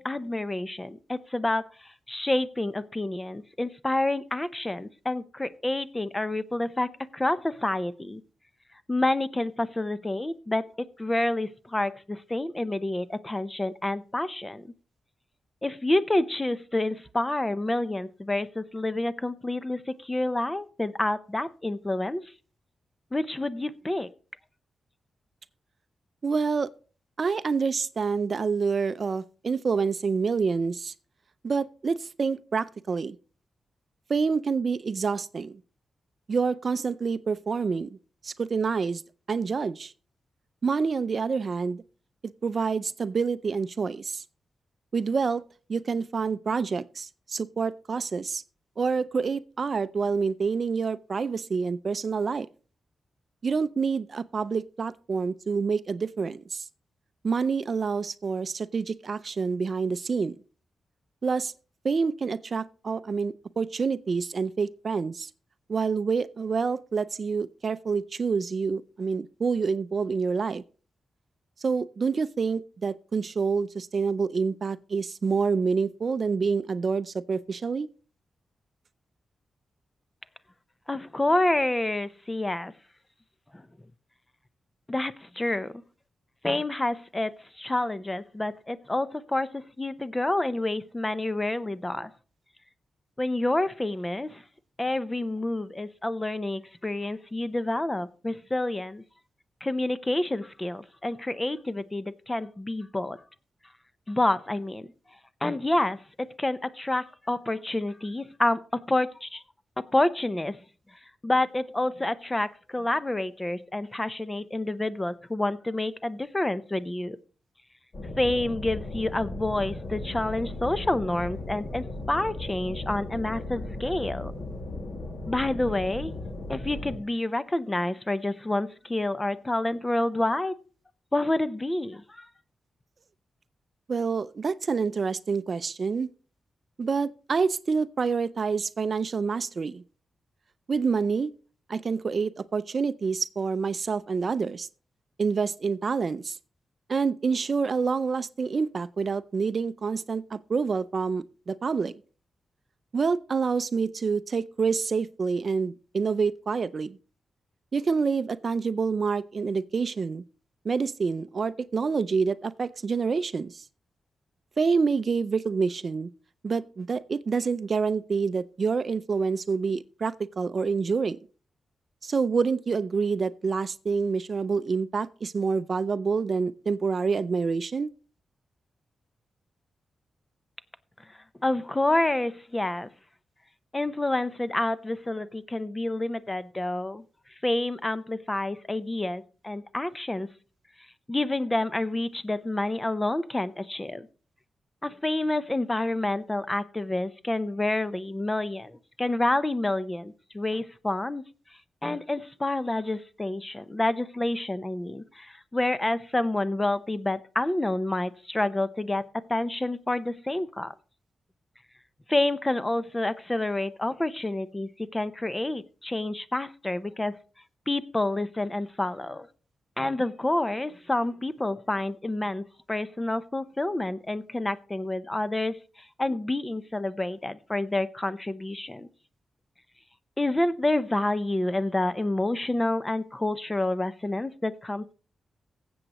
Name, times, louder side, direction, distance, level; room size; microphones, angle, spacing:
voice 1, 0.0-8.2 8.9-10.6 11.0-14.7 15.6-22.2 23.1-24.1 80.9-82.7 83.5-83.6 84.9-85.7 86.4-87.3 87.6-92.1 93.2-94.4 94.8-99.0 99.6-103.2 104.1-104.9 105.4-109.4 109.8-110.6 111.2-117.2 118.2-124.3 125.3-126.1 126.5-130.5 131.1-132.3 181.4-182.9 183.7-187.0 187.4-190.3 191.1-194.1 194.8-201.2 201.8-209.0 209.3-210.7 212.1-217.2 217.7-219.3 219.8-225.6 226.0-228.9 230.2-234.9, left 2 dB, 20° left, 0.7 m, -28 dB
voice 2, 26.2-26.7 27.2-30.9 31.4-33.2 34.1-35.6 36.3-37.9 38.2-39.0 39.3-39.9 40.6-41.8 42.4-44.2 44.9-45.4 45.7-48.4 48.8-52.5 53.4-56.6 57.2-60.4 61.2-61.5 61.8-65.3 65.7-70.6 71.6-77.9 133.9-136.1 136.8-139.8 140.7-141.3 141.7-144.7 145.2-146.4 146.9-151.9 152.9-157.0 157.7-160.2 160.6-163.6 164.6-166.1 166.4-171.2 172.0-177.9, right 5 dB, 55° right, 0.4 m, -27 dB
sound 1, 117.9-127.0, left 2 dB, 50° left, 2.2 m, -36 dB
19.0 x 7.8 x 3.0 m
cardioid pair, 80°, 0 cm